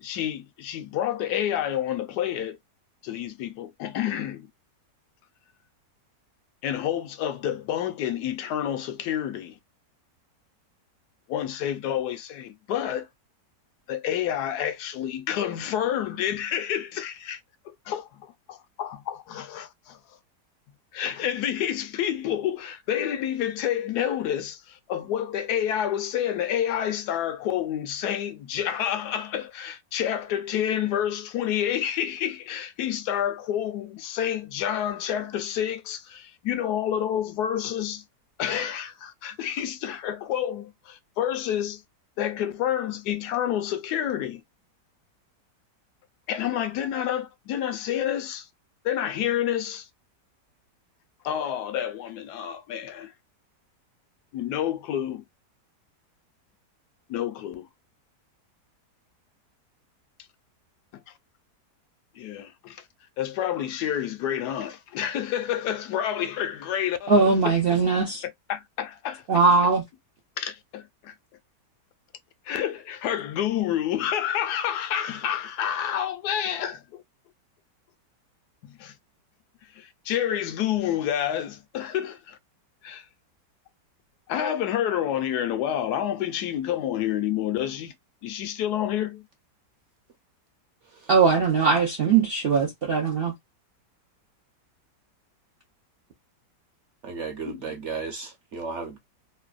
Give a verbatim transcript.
she she brought the A I on to play it to these people in hopes of debunking eternal security. Once saved, always saved. But the A I actually confirmed it. And these people, they didn't even take notice of what the A I was saying. The A I started quoting Saint John chapter ten, verse twenty-eight. He started quoting Saint John chapter six. You know, all of those verses. He started quoting verses that confirms eternal security. And I'm like, didn't I, didn't I see this? They're not hearing this. Oh, that woman, oh, man. No clue. No clue. Yeah. That's probably Sherry's great aunt. That's probably her great aunt. Oh, my goodness. Wow. Her guru. Oh, man. Sherry's guru, guys. I haven't heard her on here in a while. I don't think she even come on here anymore, does she? Is she still on here? Oh, I don't know. I assumed she was, but I don't know. I gotta go to bed, guys. You all have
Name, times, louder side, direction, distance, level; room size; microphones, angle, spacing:
voice 1, 0.0-2.6 3.0-4.5 6.6-9.6 11.3-13.1 13.9-20.0 20.9-38.0 38.4-41.8 42.2-44.4 46.3-48.5 48.8-49.9 51.2-53.1 54.3-55.2 57.1-57.7 60.9-61.1 62.1-62.9 63.2-67.3 68.5-69.4 70.4-71.1 72.4-77.0 78.6-79.0 79.6-82.4 82.8-83.1 84.3-87.9 88.2-89.3 97.4-97.8, left 10 dB, 75° left, 1.1 m, -29 dB
voice 2, 67.1-68.2 69.3-69.8 91.1-93.3, right 4 dB, 75° right, 0.5 m, -20 dB
voice 3, 97.0-99.0, right 5 dB, 55° right, 0.9 m, -35 dB
3.1 x 2.2 x 2.3 m
omnidirectional pair, 1.9 m